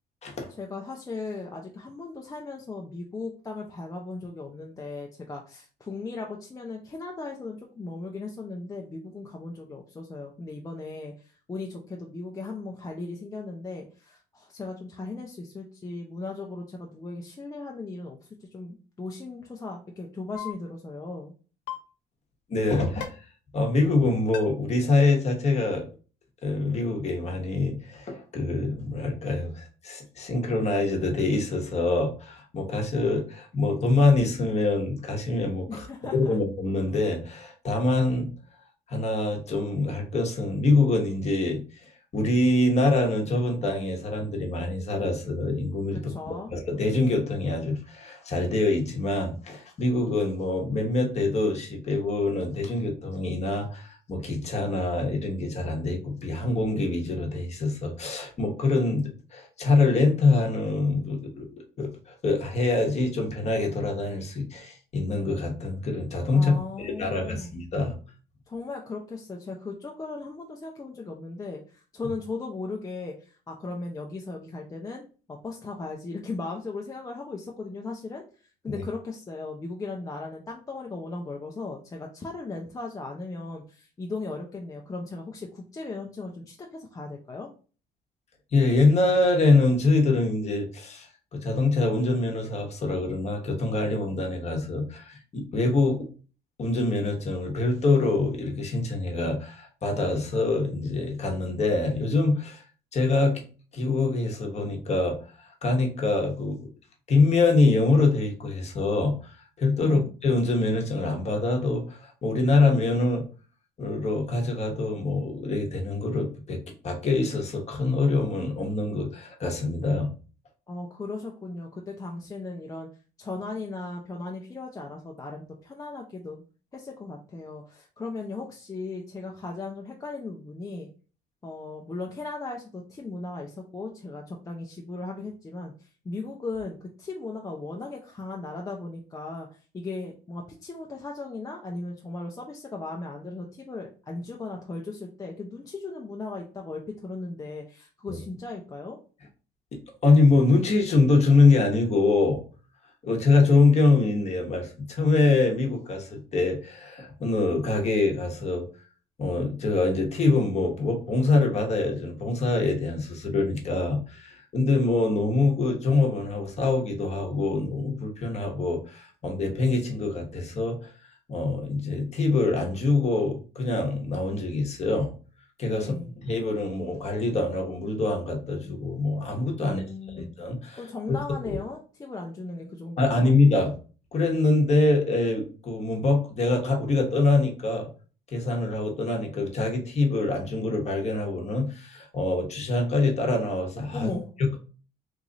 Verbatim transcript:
제가 사실 아직 한 번도 살면서 미국 땅을 밟아본 적이 없는데, 제가 북미라고 치면은 캐나다에서는 조금 머물긴 했었는데, 미국은 가본 적이 없어서요. 근데 이번에 운이 좋게도 미국에 한 번 갈 일이 생겼는데, 아, 제가 좀 잘 해낼 수 있을지, 문화적으로 제가 누구에게 신뢰하는 일은 없을지 좀 노심초사, 이렇게 조바심이 들어서요. 네, 어, 미국은 뭐 우리 사회 자체가 어, 미국에 많이 그 뭐랄까요, 싱크로나이즈드 돼 있어서 뭐 가서 뭐 돈만 있으면 가시면 뭐 큰 어려움은 없는데, 다만 하나 좀 할 것은, 미국은 이제 우리나라는 좁은 땅에 사람들이 많이 살아서 인구 밀도가 그쵸? 높아서 대중교통이 아주 잘 되어 있지만, 미국은 뭐 몇몇 대도시 빼고는 대중교통이나 뭐 기차나 이런 게 잘 안 돼 있고 비항공기 위주로 돼 있어서, 뭐 그런 차를 렌트하는 해야지 좀 편하게 돌아다닐 수 있는 것 같은 그런 자동차 나라 아. 같습니다. 정말 그렇겠어요. 제가 그쪽은 한 번도 생각해 본 적이 없는데, 저는 저도 모르게, 아, 그러면 여기서 여기 갈 때는 어, 버스 타고 가야지, 이렇게 마음속으로 생각을 하고 있었거든요, 사실은. 근데 네. 그렇겠어요. 미국이라는 나라는 땅덩어리가 워낙 넓어서 제가 차를 렌트하지 않으면 이동이 어렵겠네요. 그럼 제가 혹시 국제면허증을 좀 취득해서 가야 될까요? 예, 옛날에는 저희들은 이제 그 자동차 운전면허사업소라 그러나 교통관리공단에 가서 이 외국 운전면허증을 별도로 이렇게 신청해가 받아서 이제 갔는데, 요즘 제가 기- 기국에서 보니까 가니까 그 뒷면이 영어로 되어 있고 해서 별도로 음. 국제 운전면허증을 안 받아도 뭐 우리나라 면허로 가져가도 뭐 이렇게 되는 거로 바뀌어 있어서 큰 어려움은 없는 것 같습니다. 어, 그러셨군요. 그때 당시에는 이런 전환이나 변환이 필요하지 않아서 나름 더 편안하기도 했을 것 같아요. 그러면요, 혹시 제가 가장 좀 헷갈리는 부분이, 어, 물론 캐나다에서도 팁 문화가 있었고, 제가 적당히 지불을 하긴 했지만, 미국은 그 팁 문화가 워낙에 강한 나라다 보니까, 이게 뭔가 피치 못할 사정이나 아니면 정말로 서비스가 마음에 안 들어서 팁을 안 주거나 덜 줬을 때, 이렇게 눈치 주는 문화가 있다고 얼핏 들었는데, 그거 진짜일까요? 아니 뭐 눈치 정도 주는 게 아니고, 어, 제가 좋은 경험이 있네요. 말씀. 처음에 미국 갔을 때 어느 가게에 가서 어 제가 이제 팁은 뭐 보- 봉사를 받아야죠. 봉사에 대한 수수료니까. 근데 뭐 너무 그 종업원하고 싸우기도 하고 너무 불편하고 막 내팽개친 것 같아서 어 이제 팁을 안 주고 그냥 나온 적이 있어요. 걔가 손 음. 테이블은 뭐 관리도 안 하고 물도 안 갖다 주고 뭐 아무것도 안 했어요, 음, 일단. 그럼 정당하네요. 팁을 안 주는 게 그 아, 정도면. 아닙니다. 그랬는데 에, 그 문밖 내가 가, 우리가 떠나니까 계산을 하고 떠나니까 자기 팁을 안 준 거를 발견하고는 어, 주차장까지 따라 나와서 아, 어머,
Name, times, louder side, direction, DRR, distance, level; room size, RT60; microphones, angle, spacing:
voice 1, 0.5-21.3 35.7-36.4 46.1-46.5 66.3-67.5 68.5-75.0 75.3-87.5 109.8-110.1 120.7-122.9 123.2-126.4 126.7-130.9 131.4-149.0 175.7-176.1 179.6-180.3 180.8-183.3 193.9-194.3, left 3 dB, 20° left, 0 dB, 0.5 m, -37 dB
sound 1, 20.3-20.5 21.7-21.8 23.0-23.1 24.3-24.4, left 11 dB, 75° left, 0.9 m, -33 dB
voice 2, 22.5-23.2 23.5-25.9 26.4-35.9 36.1-38.3 38.9-41.6 42.1-46.1 46.5-61.5 61.8-68.0 78.7-78.8 88.5-96.0 96.6-102.6 102.9-103.4 103.7-105.2 105.6-106.7 107.1-109.1 109.6-113.2 113.8-120.1 148.1-148.2 149.7-152.4 153.0-158.7 159.2-170.9 171.3-175.1 175.6-175.9 176.2-179.8 180.2-180.8 181.1-181.6 183.0-183.7 184.1-187.9 188.3-194.1 194.4-194.6, left 3 dB, 40° left, 1 dB, 1.0 m, -24 dB
3.0 x 2.4 x 3.8 m, 0.36 s
cardioid pair, 110°, 17 cm